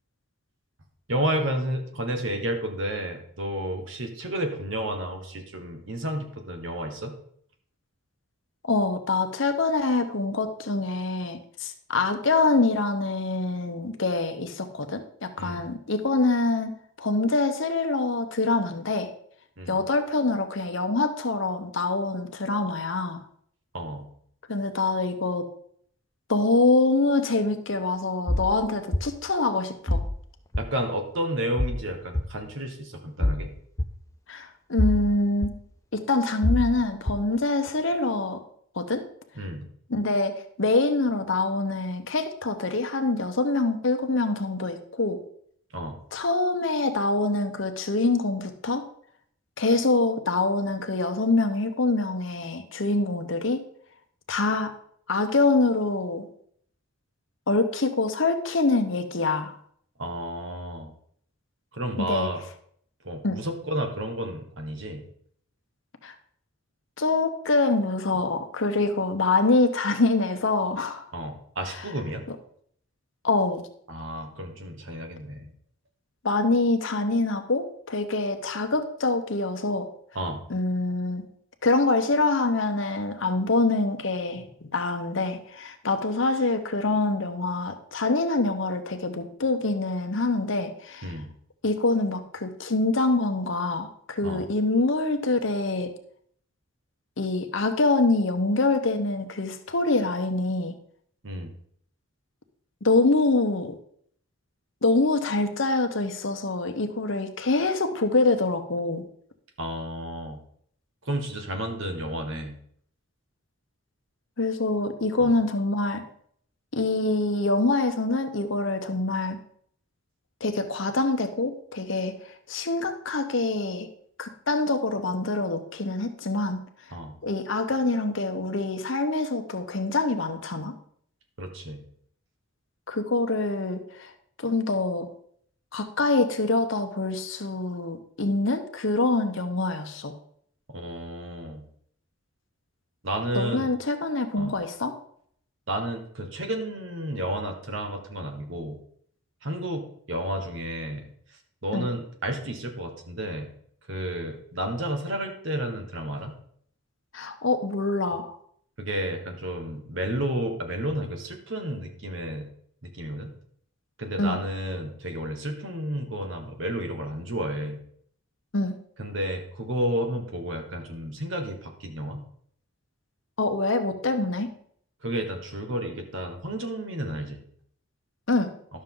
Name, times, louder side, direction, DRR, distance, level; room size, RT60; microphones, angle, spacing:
voice 1, 1.1-7.1 15.4-15.7 19.6-19.8 23.7-24.1 30.6-33.5 39.3-39.7 45.7-46.0 60.0-60.9 61.7-62.4 63.0-65.0 71.1-72.3 73.9-75.5 80.1-80.4 91.0-91.3 94.2-94.5 101.2-101.5 109.6-110.4 111.0-112.6 115.2-115.3 126.9-127.2 131.4-131.8 140.7-141.7 143.0-143.7 144.4-144.5 145.7-148.8 149.4-151.1 151.6-153.5 153.9-156.4 158.8-162.5 162.8-163.3 164.0-167.8 169.0-172.2 175.0-177.4, right 1 dB, 65° right, 5 dB, 1.5 m, -31 dB
voice 2, 8.7-16.7 17.0-19.1 19.7-23.2 24.5-25.5 26.3-30.0 34.3-35.5 35.9-38.4 38.8-39.0 39.9-45.2 46.1-48.8 49.6-53.6 54.3-54.7 55.1-56.3 57.5-59.5 62.0-62.3 63.2-63.4 66.0-66.1 67.0-71.1 73.2-73.6 76.2-79.9 80.5-81.2 81.6-91.1 91.6-95.9 97.2-100.7 102.8-103.7 104.8-109.1 114.4-116.0 116.7-119.4 120.4-122.1 122.5-123.9 124.2-126.6 127.2-130.7 132.9-134.1 134.4-135.1 135.7-140.1 143.3-144.9 151.7-151.9 157.1-158.4 164.2-164.4 168.5-168.7 173.4-174.5 178.3-178.5, left 3 dB, 65° left, 7 dB, 0.9 m, -25 dB
sound 1, 28.3-28.5 28.9-29.0 29.9-30.1 30.5-30.7 31.6-31.8 32.1-32.2 33.2-33.4 33.8-33.9 34.8-35.1 35.4-35.5 36.4-36.7 37.1-37.2, left 1 dB, 15° left, 0.4 m, -24 dB
11.5 x 6.5 x 3.8 m, 0.63 s
head